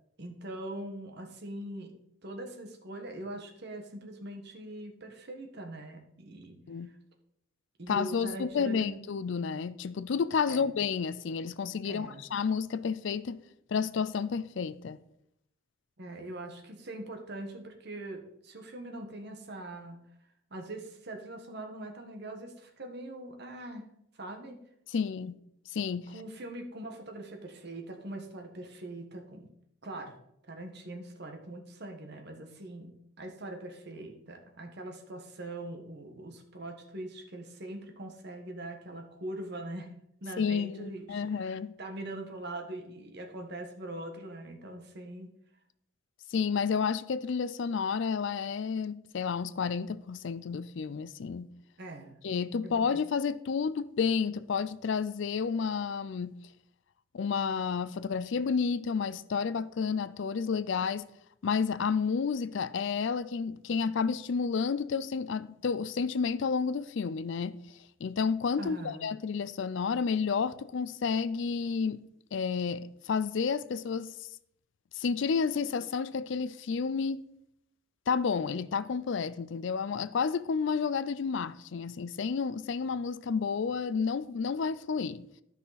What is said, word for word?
Então, assim, toda essa escolha eu acho que é simplesmente perfeita, né? E, e o Casou Tarantino, super bem ele, tudo, né? Tipo, tudo casou é, bem, assim. Eles conseguiram é, achar a música perfeita para a situação perfeita. é, eu acho que isso é importante porque se o filme não tem essa. Às vezes, se a trilha sonora não é tão legal, às vezes tu fica meio. Ah, sabe? Sim, sim. Com um filme com uma fotografia perfeita, com uma história perfeita, com. Claro, Tarantino, história com muito sangue, né? Mas assim, a história perfeita, aquela situação, o- os plot twists que ele sempre consegue dar aquela curva, né? Na gente, a Sim. gente Aham. tá mirando para um lado e, e acontece para o outro, né? Então, assim. Sim, mas eu acho que a trilha sonora, ela é, sei lá, uns quarenta por cento do filme, assim. É, Que tu eu pode também. fazer tudo bem, tu pode trazer uma, uma fotografia bonita, uma história bacana, atores legais, mas a música é ela quem, quem acaba estimulando o teu, sen- a- teu o sentimento ao longo do filme, né? Então, quanto melhor é a Aham, trilha sonora, melhor tu consegue é, fazer as pessoas sentirem a sensação de que aquele filme tá bom, ele tá completo, entendeu? É, uma- é quase como uma jogada de marketing, assim, sem, um- sem uma música boa, não, não vai fluir.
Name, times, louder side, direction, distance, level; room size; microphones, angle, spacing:
voice 1, 0.2-1.9 2.2-6.6 7.8-9.0 10.5-10.7 11.8-12.2 16.0-20.0 20.5-23.8 24.1-24.6 26.1-29.5 29.8-30.2 30.5-32.9 33.2-39.9 40.2-45.3 51.8-52.2 52.6-53.0 68.6-69.0, right 1 dB, 50° right, 1.4 m, -42 dB
voice 2, 7.9-13.4 13.7-15.0 24.9-25.4 25.7-26.1 40.4-41.7 46.3-51.5 52.2-56.3 57.1-61.1 61.4-72.0 72.3-74.3 74.9-77.2 78.1-85.2, left 5 dB, 60° left, 0.4 m, -31 dB
12.5 x 5.7 x 4.1 m
head